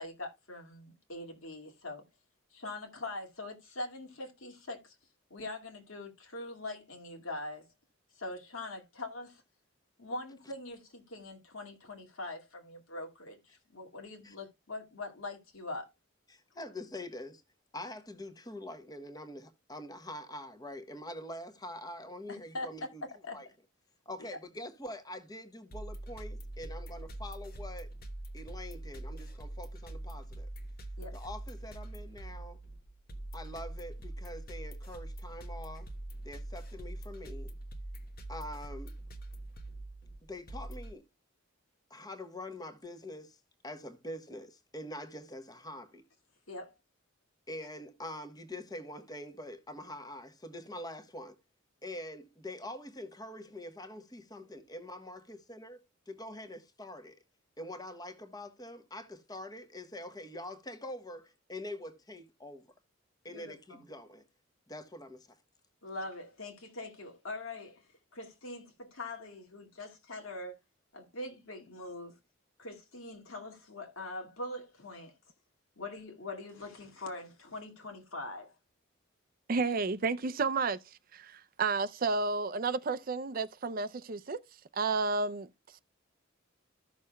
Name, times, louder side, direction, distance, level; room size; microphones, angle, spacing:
voice 1, 0.0-2.0 2.5-5.0 5.3-7.7 8.2-9.4 10.0-15.9 22.3-22.7 23.2-23.4 24.2-24.4 31.0-31.1 46.5-46.7 63.3-63.8 65.8-67.8 68.1-70.6 70.9-72.2 72.6-75.1 75.8-78.5, left 2 dB, 90° left, 2.3 m, -43 dB
voice 2, 16.3-17.4 17.7-23.0 23.3-23.5 24.1-27.9 28.3-30.5 31.1-32.6 33.3-35.9 36.2-37.5 38.3-38.9 40.3-41.0 41.9-43.4 43.6-46.0 47.5-51.4 51.8-55.8 56.1-57.1 57.6-62.6 63.2-64.2 64.7-65.3, left 1 dB, 20° left, 1.1 m, -44 dB
sound 1, 25.7-40.9, right 1 dB, 45° left, 1.0 m, -43 dB
voice 3, 79.5-80.8 81.1-84.4 84.7-85.5, right 4 dB, 45° right, 0.5 m, -31 dB
14.5 x 6.4 x 2.2 m
head